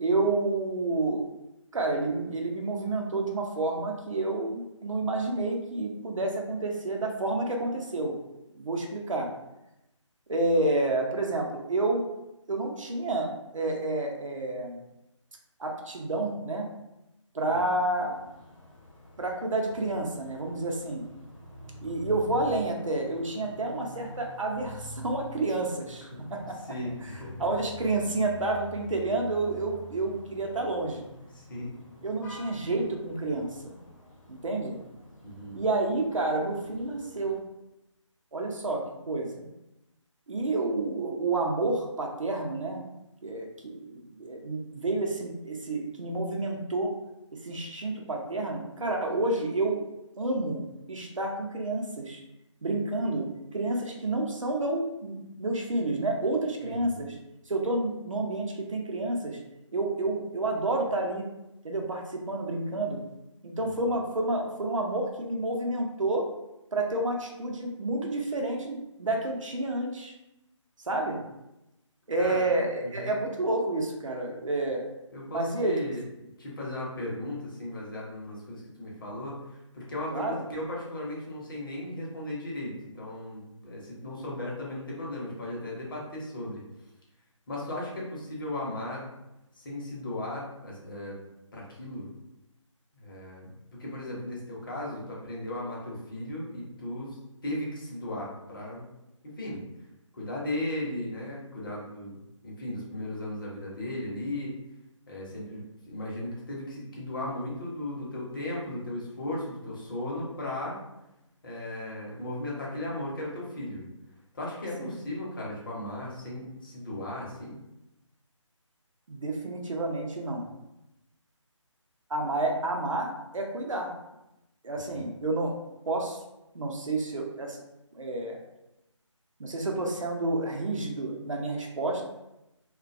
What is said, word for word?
eu, cara, ele, ele me movimentou de uma forma que eu não imaginei que pudesse acontecer da forma que aconteceu. Vou explicar. É, por exemplo, eu, eu não tinha é, é, é, aptidão, né, para para cuidar de criança, né, vamos dizer assim. E, e eu vou além até, eu tinha até uma certa aversão a crianças. Sim. Onde as criancinhas estavam pentelhando, eu, eu, eu queria estar longe. Sim. Eu não tinha jeito com criança, entende? Uhum. E aí, cara, meu filho nasceu. Olha só que coisa. E o, o amor paterno, né, que, que veio esse, esse, que me movimentou, esse instinto paterno, cara, hoje eu amo estar com crianças, brincando, crianças que não são meu, meus filhos, né, outras crianças. Se eu estou num ambiente que tem crianças, eu, eu, eu adoro estar ali, entendeu, participando, brincando. Então foi, uma, foi, uma, foi um amor que me movimentou para ter uma atitude muito diferente da que eu tinha antes, sabe? É, é, é muito louco isso, cara. É, eu posso te, te fazer uma pergunta, assim, baseada nas coisas que tu me falou, porque é uma claro. pergunta que eu particularmente não sei nem responder direito, então se não souber também não tem problema, a gente pode até debater sobre. Mas tu acha que é possível amar sem se doar é, para aquilo? É, porque, por exemplo, nesse teu caso, tu aprendeu a amar teu filho e tu teve que se doar para, enfim, cuidar dele, né? Cuidar, do, enfim, dos primeiros anos da vida dele ali. É, sempre, imagino que tu teve que, que doar muito do, do teu tempo, do teu esforço, do teu sono para é, movimentar aquele amor que era o teu filho. Tu acha que é possível, cara, tipo, amar sem se doar, assim? Definitivamente não. Amar é, amar é cuidar. É assim, eu não posso, não sei se eu, essa, é, não sei se eu estou sendo rígido na minha resposta,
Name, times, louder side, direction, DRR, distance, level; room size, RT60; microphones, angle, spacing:
voice 1, 0.0-1.2 1.7-8.1 8.5-9.3 10.3-12.1 12.5-14.8 15.6-16.7 17.3-18.2 19.2-21.0 21.8-26.7 27.0-31.0 32.0-33.8 34.3-34.8 35.5-37.4 38.3-39.5 40.3-42.9 43.2-46.9 47.4-49.8 50.2-52.2 52.6-53.3 53.5-57.2 57.5-59.4 59.7-61.2 61.6-63.0 63.4-66.3 66.7-70.1 70.9-71.2 72.1-74.9 75.3-75.7 80.1-80.4 114.8-114.9 119.1-120.5 122.1-123.9 124.6-125.5 125.9-126.2 126.5-127.6 128.0-128.4 129.4-132.0, right 2 dB, 75° right, 0 dB, 0.6 m, -29 dB
sound 1, 18.1-37.4, equal, 80° left, 0.8 m, -47 dB
voice 2, 26.7-27.5 31.3-31.7 35.2-35.6 56.6-57.0 63.6-63.7 72.2-72.5 72.8-73.1 75.1-76.0 76.4-86.6 87.5-89.1 89.5-91.2 91.5-92.1 92.9-93.5 93.8-98.9 99.2-99.6 100.1-104.5 105.1-110.8 111.4-113.8 114.3-117.5 124.9-125.1, left 1 dB, 40° left, -4 dB, 0.7 m, -36 dB
2.4 x 2.2 x 2.5 m, 0.91 s
figure-of-eight pair, 155°, 17 cm